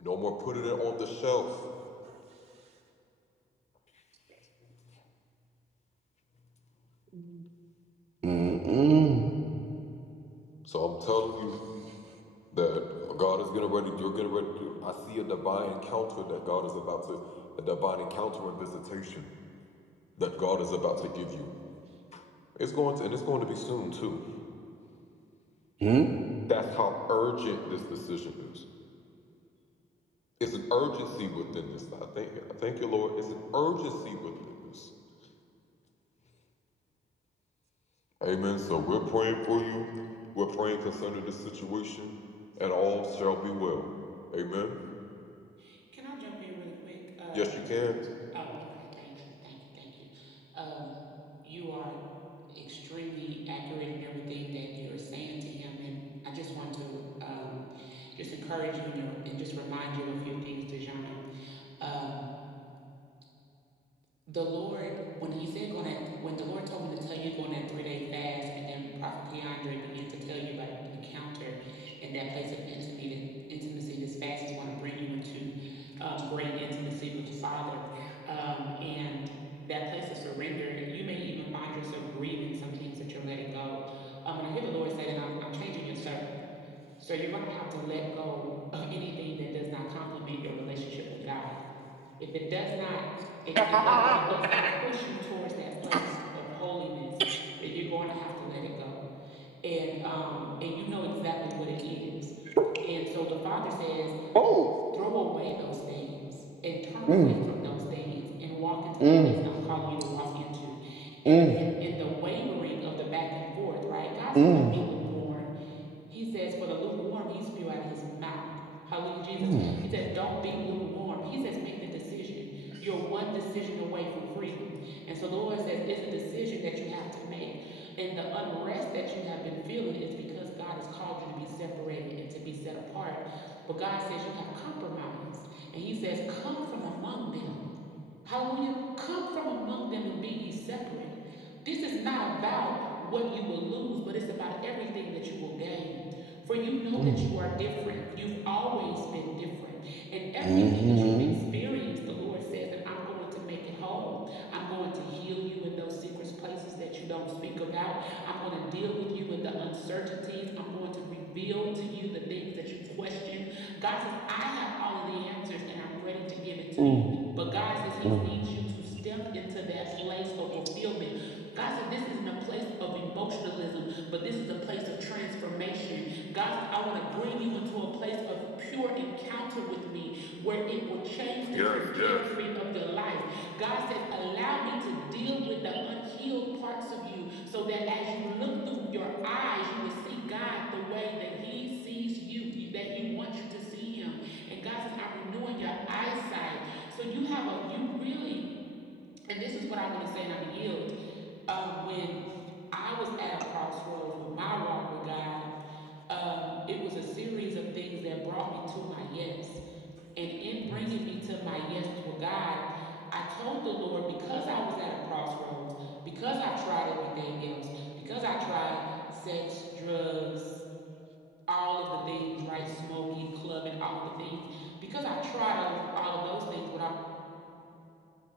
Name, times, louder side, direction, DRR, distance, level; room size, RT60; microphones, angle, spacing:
voice 1, 0.0-1.6 10.6-11.6 12.5-17.2 17.6-19.3 20.2-21.5 22.1-22.2 22.6-24.2 26.5-28.6 30.4-34.3 34.7-34.9 38.2-39.9 40.3-42.1 42.6-43.9 44.3-44.8 47.3-48.0 181.5-182.2, left 4 dB, 40° left, 7 dB, 0.5 m, -31 dB
voice 2, 7.1-7.4 8.2-9.3 25.8-26.1 93.6-94.7 95.9-96.0 97.2-97.4 102.5-102.6 104.3-104.7 107.1-107.3 109.0-109.4 111.2-111.6 114.3-114.7 119.4-119.8 122.7-122.9 147.0-147.3 150.4-151.4 166.8-167.1 168.0-168.3, right 5 dB, 35° right, 6 dB, 0.4 m, -24 dB
voice 3, 45.6-47.6 48.3-51.1 51.4-52.0 52.5-62.3 64.3-73.2 73.5-79.3 79.6-86.4 87.0-91.6 92.2-93.0 93.4-96.1 96.3-97.1 97.6-102.5 102.8-104.4 104.9-106.3 106.6-115.8 116.1-118.5 118.9-137.7 138.2-198.5 199.3-202.2 202.7-209.8 210.2-220.5 221.5-226.9, right 2 dB, 85° right, 0 dB, 1.4 m, -36 dB
7.4 x 5.0 x 6.7 m, 2.7 s
cardioid pair, 100°, 18 cm